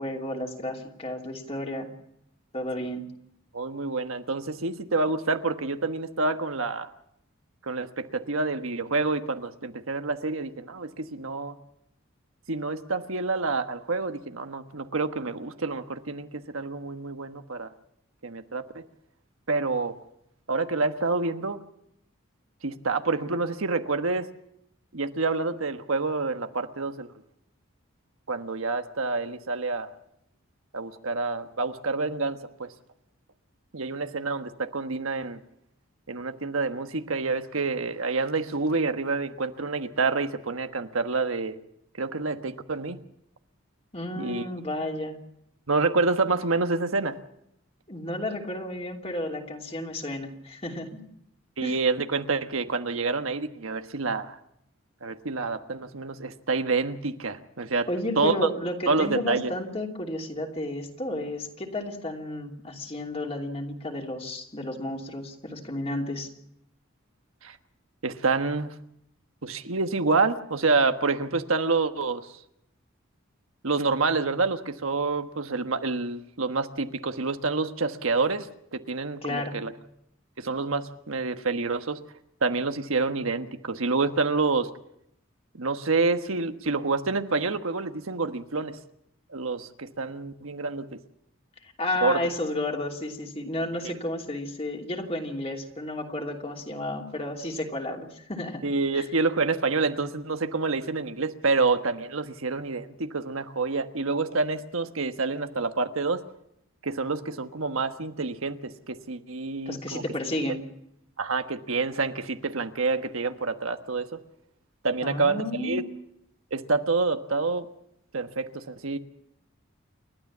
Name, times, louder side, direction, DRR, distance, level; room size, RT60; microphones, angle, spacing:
voice 1, 0.0-1.9 2.5-3.1 43.9-45.2 47.9-51.0 51.6-51.8 57.9-66.3 79.2-79.6 91.6-98.6 98.9-99.1 109.7-110.6 115.0-115.9, left 1 dB, 30° left, 2 dB, 2.9 m, -32 dB
voice 2, 3.5-6.9 7.7-11.6 12.5-17.7 18.2-18.8 19.5-19.9 20.5-21.6 22.6-24.3 24.9-27.1 28.3-29.9 30.7-32.7 33.7-35.4 36.1-41.6 42.0-43.0 44.2-44.4 45.7-47.2 51.6-54.4 55.0-57.9 58.2-58.5 58.9-59.5 67.4-67.6 68.0-68.7 69.4-72.2 73.6-79.7 80.4-82.0 82.4-84.7 85.6-88.8 89.3-91.0 92.0-92.2 98.6-106.2 106.8-110.0 111.2-114.2 114.8-115.9 116.5-117.7 118.1-119.0, right 3 dB, 80° right, 8 dB, 1.3 m, -28 dB
29.5 x 12.5 x 7.4 m, 0.75 s
head